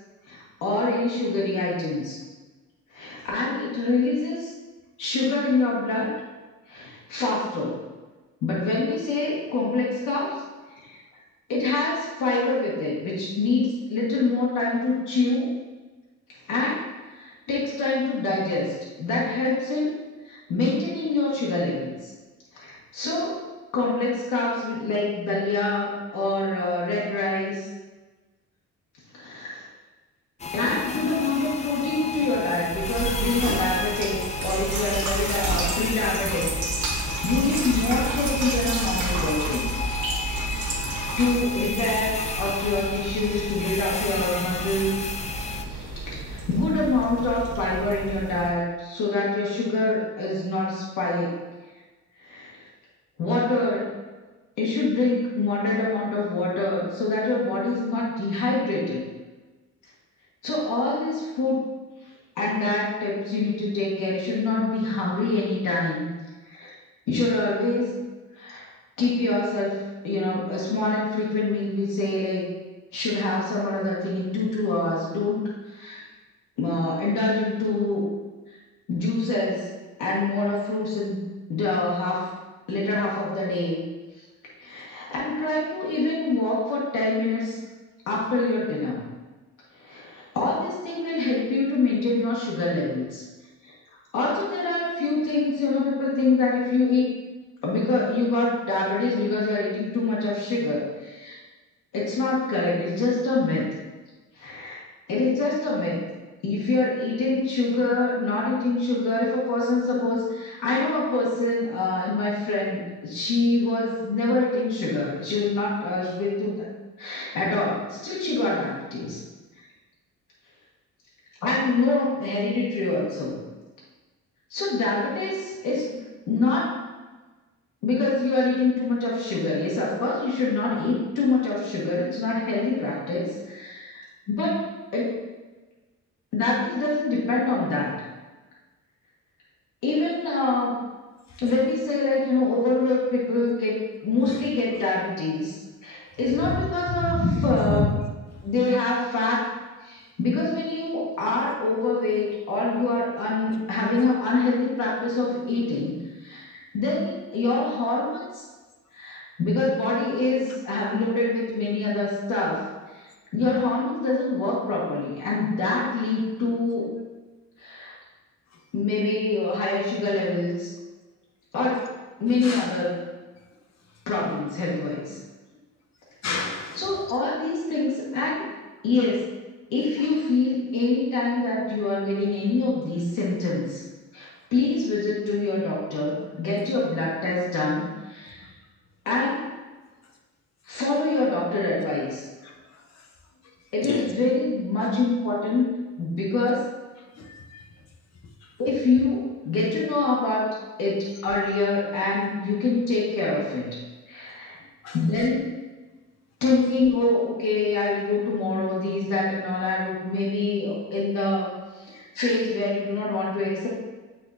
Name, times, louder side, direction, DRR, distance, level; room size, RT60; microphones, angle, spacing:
voice 1, 0.3-2.2 2.9-4.5 5.0-6.1 6.7-7.8 8.4-10.4 10.7-11.0 11.5-15.5 16.5-16.8 17.1-19.9 20.2-22.1 22.5-23.3 23.7-27.7 29.1-29.6 30.5-39.7 41.2-44.9 45.6-51.4 52.2-52.5 53.2-53.9 54.6-59.0 60.4-61.6 62.4-66.1 66.5-66.8 67.1-67.9 68.4-68.7 69.0-72.5 72.9-75.4 75.6-76.1 76.6-78.1 78.9-79.7 80.0-81.2 81.5-82.3 82.7-83.8 84.6-87.6 88.1-89.0 89.7-93.2 93.6-93.7 94.1-97.1 97.6-101.4 101.9-103.6 104.4-106.0 106.4-116.7 117.0-119.2 121.4-123.4 124.5-126.0 126.3-126.8 127.8-134.6 134.9-135.2 136.3-137.9 139.8-140.8 141.4-147.9 148.4-149.4 149.8-158.4 158.9-162.6 162.9-166.9 167.6-167.9 168.7-170.7 171.5-171.8 172.2-173.0 174.1-175.2 176.4-178.5 178.8-179.3 179.7-183.8 184.1-188.4 189.1-189.5 190.7-192.2 193.7-195.7 196.0-196.6 198.6-200.5 200.8-203.7 204.1-204.6 204.9-205.5 206.4-213.7, left 3 dB, 85° left, -5 dB, 1.7 m, -25 dB
sound 1, 30.4-45.6, left 4 dB, 25° left, 0.4 m, -33 dB
sound 2, 32.7-48.5, right 2 dB, 75° right, 1.4 m, -31 dB
voice 2, 146.0-146.7 147.0-148.0 148.3-148.5 168.5-168.6 172.3-172.7 176.2-177.0 180.0-180.1 190.7-190.8 192.4-193.1 193.8-194.1 197.0-197.7 198.4-198.5 204.8-205.0 211.9-212.0, left 3 dB, 60° left, 3 dB, 1.1 m, -30 dB
8.7 x 4.2 x 2.7 m, 1.2 s
cardioid pair, 90°, 30 cm